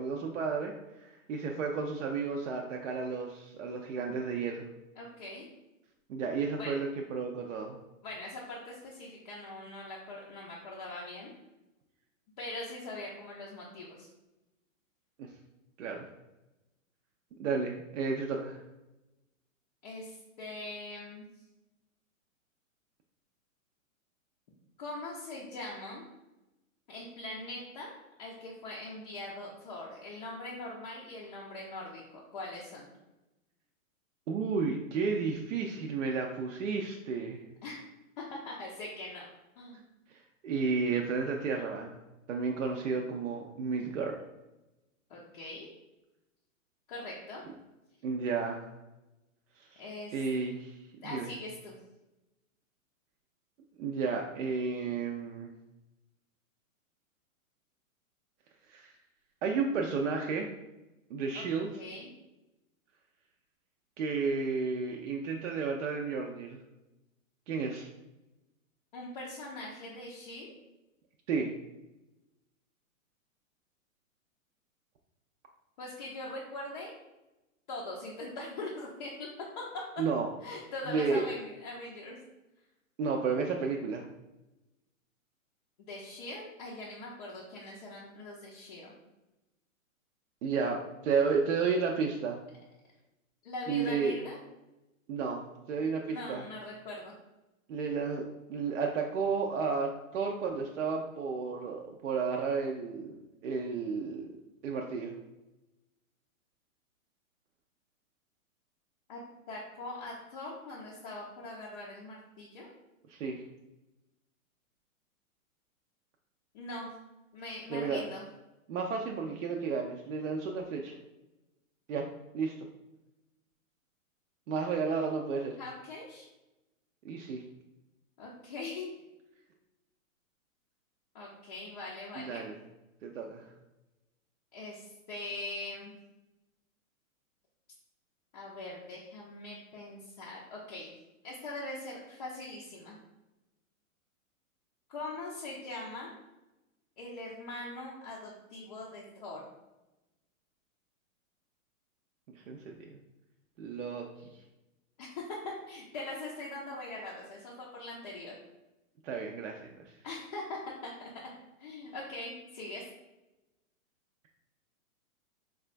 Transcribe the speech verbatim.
olvidó su padre y se fue con sus amigos a atacar a los, a los gigantes de hielo. Ok. Ya, y eso fue Bueno, lo que provocó todo. bueno, esa parte específica no, no la, acor- no me acordaba bien, pero sí sabía como los motivos. Claro. Dale, eh, te toca. Este, ¿cómo se llama el planeta al que fue enviado Thor? El nombre normal y el nombre nórdico, ¿cuáles son? Uy, qué difícil me la pusiste. Sé que no. Y el planeta Tierra, también conocido como Midgard. Ok, correcto. Ya. Es, Y ah, dime. sigues tú. Ya. em, hay un personaje de Ok, Shield que intenta levantar el Mjolnir. ¿Quién es? un personaje de Shield. Sí. Pues que yo recuerde, todos intentaron hacerlo. No. Todos los De. Aven- Avengers. No, pero en esa película. ¿De Shield? Ay, ya ni me acuerdo quiénes eran los de Shield. Ya. Te doy, te doy una pista. ¿La Viuda Le. Negra? No. Te doy una No, pista. no recuerdo. Le, lan- le atacó a Thor cuando estaba por, por agarrar el, el, el martillo. Atacó a Thor cuando estaba por agarrar el martillo. Sí. No, me, Ya me mira, rindo. más fácil porque quiero que ganes. Le lanzó una flecha. Ya, listo. Más regalado no puede ser. Hawkeye. Y sí, Ok, ok, vale, vale. dale, te toca. Este, a ver, déjame pensar. Ok, esta debe ser facilísima. ¿Cómo se llama el hermano adoptivo de Thor? En serio. Loki. Te las estoy dando regaladas, eso fue por la anterior. Está bien, gracias, gracias. Ok, sigues.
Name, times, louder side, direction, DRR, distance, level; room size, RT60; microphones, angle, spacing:
voice 1, 0.0-4.7 6.1-7.8 15.2-15.3 15.8-16.1 17.4-18.6 34.3-37.4 40.1-42.0 42.3-44.2 48.0-48.7 49.6-49.8 50.1-51.3 53.8-55.5 58.7-59.0 59.4-60.5 61.1-61.7 64.0-66.6 67.5-67.9 71.3-71.5 80.0-80.3 80.9-81.2 83.0-84.1 90.4-92.4 93.7-94.2 95.1-96.4 97.7-104.3 104.6-105.2 113.1-113.4 117.7-118.0 118.7-121.0 121.9-122.1 122.3-122.7 124.5-125.6 127.0-127.4 132.1-132.6 133.0-133.4 152.4-153.0 153.6-154.4 159.0-160.0, right 5 dB, 65° right, 1 dB, 0.5 m, -32 dB
voice 2, 5.0-5.5 6.6-6.7 8.0-11.3 12.4-14.1 19.8-21.3 24.8-26.1 26.9-27.9 28.2-32.9 37.6-37.8 38.3-39.3 39.6-39.8 45.1-45.7 46.9-47.4 49.8-50.2 51.0-51.7 61.3-61.4 61.7-62.1 68.9-70.5 75.8-76.9 77.7-79.3 79.6-79.8 80.4-82.2 85.8-88.9 93.4-94.4 95.8-97.2 109.1-109.2 109.5-112.7 116.5-116.9 117.3-118.2 125.6-126.3 128.2-128.9 131.1-132.4 134.5-136.0 138.3-140.9 141.2-143.0 144.9-146.1 147.0-149.4 155.0-155.1 155.4-158.3 160.0-161.1 161.6-162.8, left 2 dB, 30° left, -4 dB, 0.4 m, -42 dB
4.2 x 2.3 x 2.4 m, 1.0 s
hypercardioid pair, 130°, 41 cm